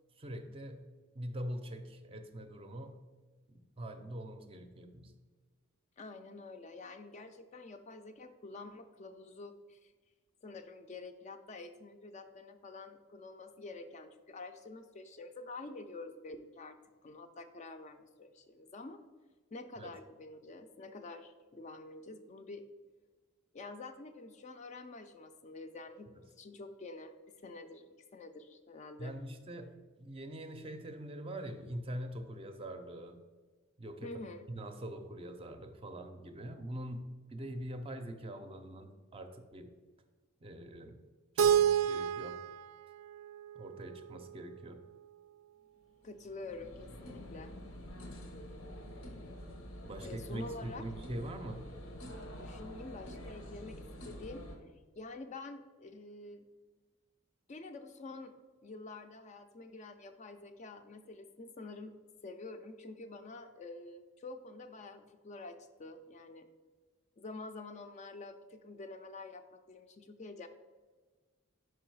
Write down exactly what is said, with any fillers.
sürekli bir double check etme durumu halinde olmamız gerekiyor hepimiz. Aynen öyle. Yani gerçekten yapay zeka kullanma kılavuzu sanırım gerekli. Hatta eğitim müfredatlarına falan konulması gereken. Çünkü araştırma süreçlerimize dahil ediyoruz belki ki artık bunu. Hatta karar verme süreçlerimize ama ne kadar Evet. güveneceğiz, ne kadar güven vereceğiz bunu bir... Yani zaten hepimiz şu an öğrenme aşamasındayız. Yani hepimiz için çok yeni. Bir senedir, iki senedir herhalde. Yani işte yeni yeni şey terimleri var ya, internet okuryazarlığı, yok Hı efendim hı. finansal okuryazarlık falan gibi. Bunun bir de bir yapay zeka alanının artık bir e, şey olması gerekiyor. Ortaya çıkması gerekiyor. Katılıyorum kesinlikle. Başka Ee, son eklemek istediğin bir olarak şey var mı? düşüneyim başka eklemek istediğim. Yani ben e, gene de bu son yıllarda hayatıma giren yapay zeka meselesini sanırım seviyorum. Çünkü bana e, çoğu konuda bayağı ufuklar açtı. Yani zaman zaman onlarla bir takım denemeler yapmak benim için çok heyecan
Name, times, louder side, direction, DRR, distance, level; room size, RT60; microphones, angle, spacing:
voice 1, 0.2-0.9 1.1-3.1 3.5-5.2 19.8-19.9 29.0-33.2 33.8-34.2 34.5-39.7 40.4-41.0 41.3-42.4 43.5-44.8 49.8-51.7, right 1 dB, 25° right, 7 dB, 0.5 m, -43 dB
voice 2, 6.0-9.9 10.4-16.7 17.0-19.0 19.5-22.6 23.5-27.1 27.4-29.1 34.0-34.5 46.0-47.5 50.0-50.9 52.4-54.4 55.0-56.5 57.5-58.3 58.6-61.9 62.2-66.5 67.2-70.5, left 3 dB, 35° left, 8 dB, 0.4 m, -48 dB
Keyboard (musical), 41.4-44.3, right 9 dB, 90° right, 0.3 m, -30 dB
sound 1, 45.8-54.6, equal, 90° left, 0.9 m, -47 dB
5.4 x 4.7 x 4.6 m, 1.4 s
head